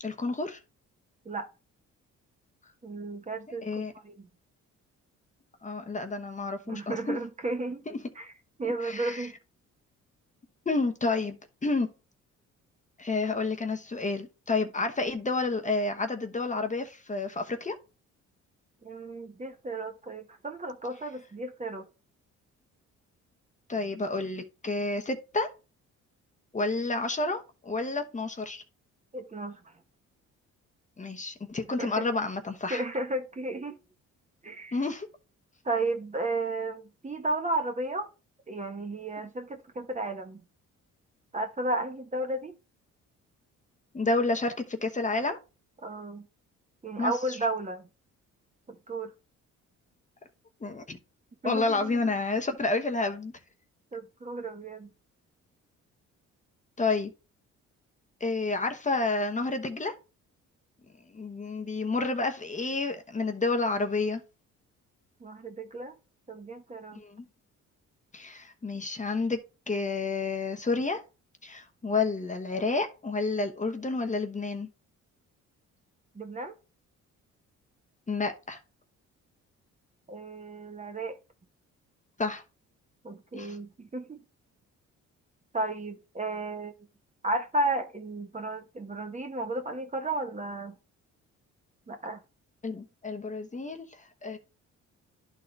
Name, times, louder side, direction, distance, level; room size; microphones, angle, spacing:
voice 1, 0.0-0.6 3.6-3.9 5.6-7.2 7.9-8.0 8.6-9.3 10.7-11.9 13.0-17.8 23.7-25.5 26.5-28.6 31.0-32.8 34.7-35.1 43.9-45.4 47.0-47.4 50.6-51.0 51.4-53.3 56.8-57.1 58.2-59.9 61.1-64.2 66.9-67.2 68.1-71.0 71.4-74.7 78.1-78.6 82.2-82.4 83.3-83.6 92.6-94.4, left 3 dB, 25° left, 1.0 m, -30 dB
voice 2, 2.8-4.3 6.7-7.8 8.1-8.3 8.6-9.3 18.8-21.9 29.1-29.7 31.8-32.0 32.7-33.8 34.4-34.8 35.6-38.1 38.5-40.4 41.3-42.5 45.8-46.3 46.8-47.9 48.7-49.1 51.4-52.1 53.9-54.9 65.2-65.9 66.3-67.0 76.1-76.6 80.1-81.2 83.0-84.2 85.5-86.8 87.2-90.8 91.9-92.2, right 2 dB, 25° right, 1.1 m, -33 dB
11.0 x 4.1 x 3.4 m
cardioid pair, 90°, 30 cm